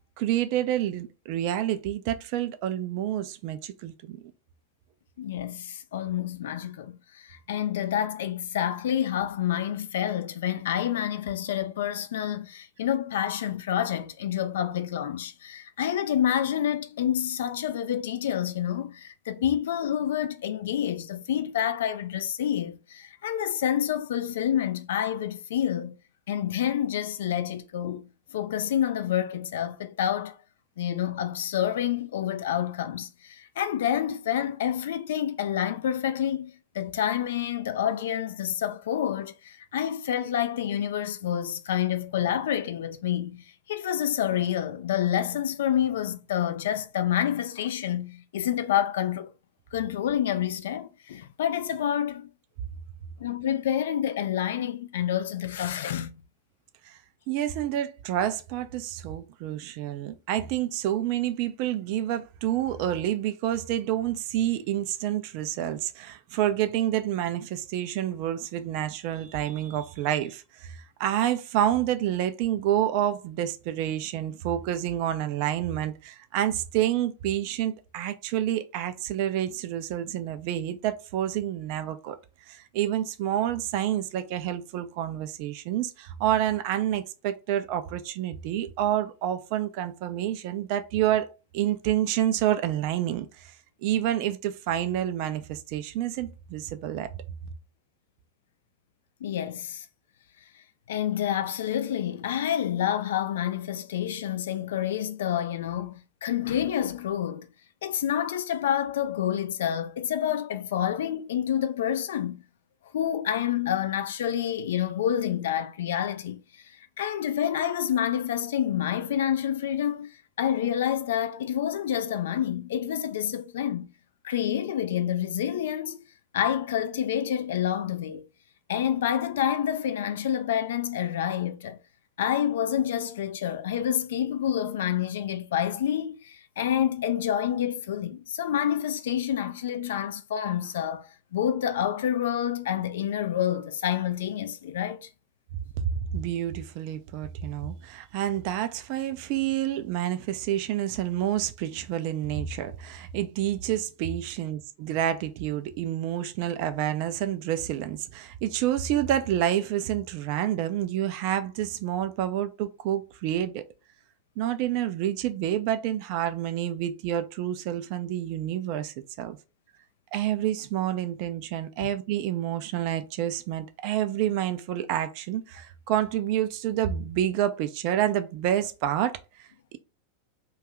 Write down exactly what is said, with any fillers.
created a li- reality that felt almost magical to me. Yes, almost magical. And that's exactly how mine felt when I manifested a personal, you know, passion project into a public launch. I would imagine it in such a vivid details, you know, the people who would engage, the feedback I would receive, and the sense of fulfillment I would feel, and then just let it go, focusing on the work itself without, you know, observing over the outcomes. And then, when everything aligned perfectly, the timing, the audience, the support, I felt like the universe was kind of collaborating with me. It was a surreal. The lessons for me was the just the manifestation isn't about control, controlling every step, but it's about you know, preparing the aligning and also the trusting. Yes, and the trust part is so crucial. I think so many people give up too early because they don't see instant results, forgetting that manifestation works with natural timing of life. I found that letting go of desperation, focusing on alignment, and staying patient actually accelerates results in a way that forcing never could. Even small signs like a helpful conversations or an unexpected opportunity are often confirmation that your intentions are aligning, even if the final manifestation isn't visible yet. Yes. And uh, absolutely, I love how manifestations encourage the, you know, continuous growth. It's not just about the goal itself, it's about evolving into the person who I am uh, naturally, you know, holding that reality. And when I was manifesting my financial freedom, I realized that it wasn't just the money, it was the discipline, creativity, and the resilience I cultivated along the way. And by the time the financial abundance arrived, I wasn't just richer, I was capable of managing it wisely and enjoying it fully. So, manifestation actually transforms uh, both the outer world and the inner world simultaneously, right? Beautifully put, you know. And that's why I feel manifestation is almost spiritual in nature. It teaches patience, gratitude, emotional awareness, and resilience. It shows you that life isn't random, you have the small power to co create it. Not in a rigid way, but in harmony with your true self and the universe itself. Every small intention, every emotional adjustment, every mindful action contributes to the bigger picture. And the best part,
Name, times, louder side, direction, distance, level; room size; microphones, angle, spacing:
voice 1, 0.2-4.2 56.9-57.0 57.3-82.2 82.5-91.3 91.5-93.5 93.8-97.2 145.8-163.6 164.4-169.4 170.1-179.8, right 11 dB, 45° right, 0.4 m, -28 dB
voice 2, 5.2-26.0 26.3-30.3 30.8-49.3 49.7-52.3 53.2-56.1 99.2-99.9 100.9-107.5 107.8-112.4 112.9-116.4 117.0-120.1 120.4-123.9 124.2-126.0 126.3-128.2 128.7-131.8 132.2-145.1, left 10 dB, 60° left, 0.3 m, -28 dB
2.6 x 2.3 x 3.3 m
figure-of-eight pair, 90°, 0 cm